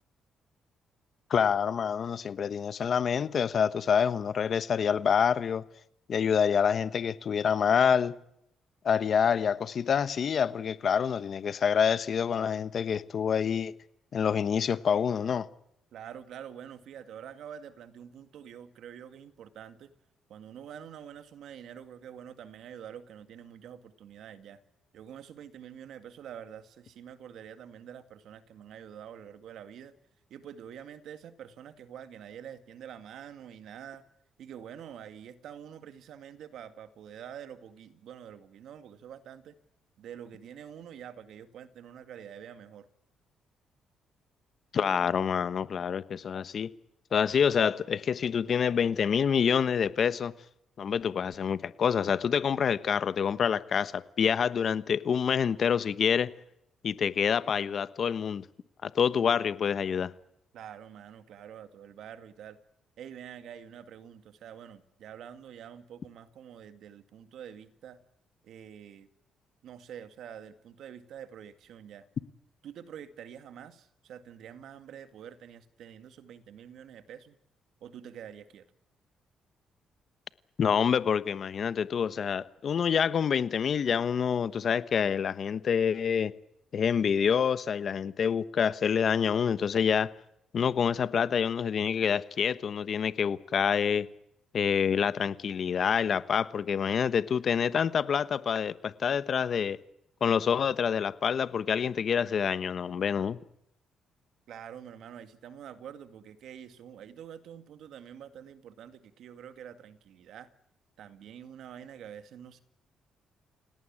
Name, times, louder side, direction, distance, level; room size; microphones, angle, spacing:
voice 1, 1.3-5.6 6.1-8.1 8.8-13.7 14.1-15.5 44.7-46.7 47.1-50.3 50.8-56.3 56.8-58.4 58.8-60.1 80.6-86.3 86.7-90.1 90.5-94.1 94.5-99.8 100.2-103.4, left 7 dB, 55° left, 1.2 m, -27 dB
voice 2, 15.9-19.9 20.3-24.6 24.9-30.0 30.3-34.0 34.4-39.6 40.0-42.9 60.5-62.6 63.0-68.0 68.4-69.1 69.6-72.1 72.6-77.3 77.8-78.6 104.5-110.5 111.0-112.6, right 9 dB, 75° right, 2.1 m, -46 dB
28.5 x 18.0 x 8.8 m
cardioid pair, 90°, 0 cm